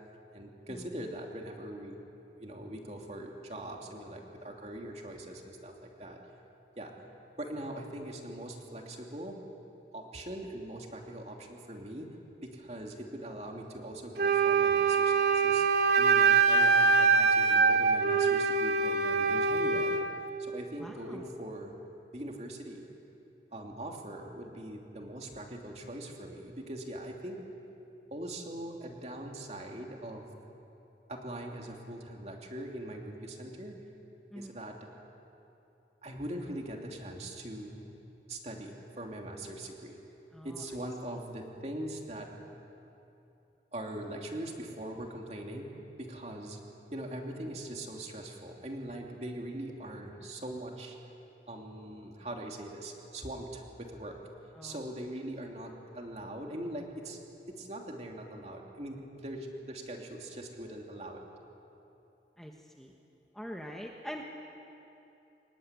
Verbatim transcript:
and consider that whenever we, you know, we go for jobs. I mean, like with our career choices and stuff like that. Yeah, right now I think it's the most flexible option and most practical option for me because it would allow me to also go for my master's classes. I mean, like I am about to enroll in my master's degree program in January, so I think going Wow. for the university um, offer would be the most practical choice for me because yeah, I think also a downside of applying as a full-time lecturer in my degree center is Mm. that I wouldn't really get the chance to study for my master's degree. Oh, It's I one see. of the things that our lecturers before were complaining because you know everything is just so stressful. I mean, like they really are so much um how do I say this swamped with work, so Oh, they really are not allowed. I mean, like it's it's not that they're not allowed. I mean, their their schedules just wouldn't allow it. I see. All right. And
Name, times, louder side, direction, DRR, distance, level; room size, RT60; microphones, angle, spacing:
voice 1, 0.3-2.0 2.4-6.2 6.8-7.1 7.4-9.3 9.9-12.1 12.4-15.6 15.9-20.1 20.4-21.8 22.1-22.8 23.5-27.4 28.1-30.2 31.1-33.8 34.3-34.8 36.0-38.0 38.3-40.0 40.4-42.3 43.7-46.6 46.9-50.9 51.5-54.2 54.6-57.2 57.6-61.2, right 1 dB, 40° right, 1 dB, 2.8 m, -41 dB
Wind instrument woodwind instrument, 14.2-20.1, right 4 dB, 70° right, 2.2 m, -24 dB
voice 2, 20.8-21.3 34.3-34.6 40.3-40.6 54.5-54.9 62.4-62.9 63.3-64.2, equal, 5° left, 1 dB, 1.3 m, -44 dB
23.5 x 20.0 x 9.8 m, 2.9 s
head